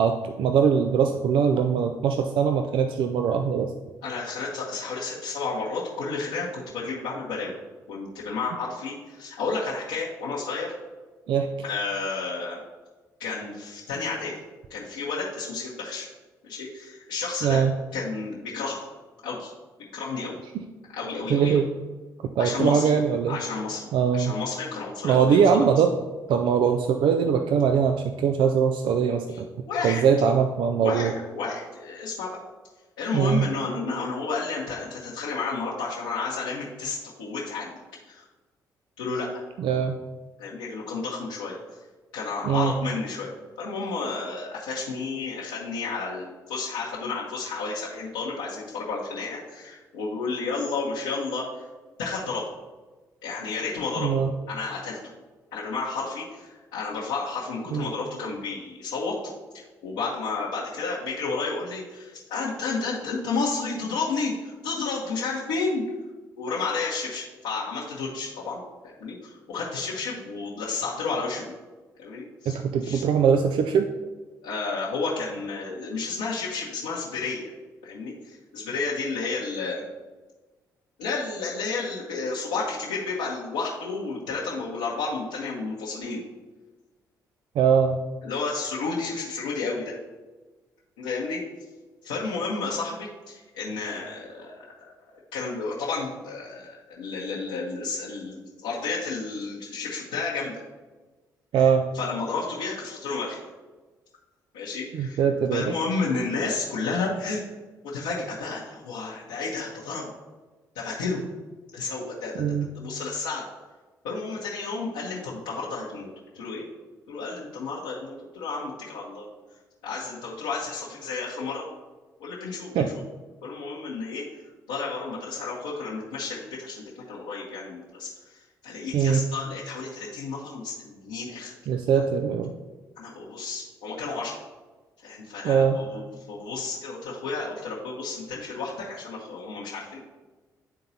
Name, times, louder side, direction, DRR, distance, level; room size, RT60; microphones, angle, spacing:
voice 1, 0.0-3.7 11.3-11.5 17.4-17.7 21.3-21.7 22.4-23.4 23.9-24.3 25.0-25.9 26.3-29.5 29.8-31.1 33.1-33.4 39.6-40.0 42.4-42.7 54.0-54.3 57.7-57.9 72.5-73.9 87.6-88.0 101.5-101.8 104.9-105.6 112.4-112.7 122.8-122.9 128.9-129.2 131.7-132.5 135.4-135.8, right 7 dB, 65° right, 6 dB, 0.4 m, -22 dB
voice 2, 4.0-7.5 7.9-10.7 11.6-12.6 13.2-14.4 14.7-16.1 16.4-17.6 17.9-18.8 19.2-19.5 19.9-20.3 20.9-21.6 22.4-22.9 23.3-23.9 24.1-25.7 29.3-29.4 29.7-30.0 30.8-32.3 33.0-37.8 38.1-38.2 39.0-39.3 40.4-41.5 42.1-51.7 52.0-52.4 53.2-55.0 55.5-59.2 59.5-65.8 66.4-71.5 72.0-73.0 74.4-77.5 77.8-79.8 81.0-86.2 88.2-89.9 91.0-91.4 92.0-94.9 95.3-100.5 101.5-101.7 101.9-103.5 104.5-105.2 105.5-107.4 107.8-110.1 110.7-111.2 111.7-113.4 114.0-116.7 117.1-119.3 119.8-121.7 122.2-123.0 123.4-124.2 124.7-131.5 131.9-132.0 133.0-134.4 135.0-140.0, left 4 dB, 80° left, -7 dB, 1.0 m, -31 dB
11.0 x 3.8 x 2.8 m, 1.2 s
hypercardioid pair, 45°, 9 cm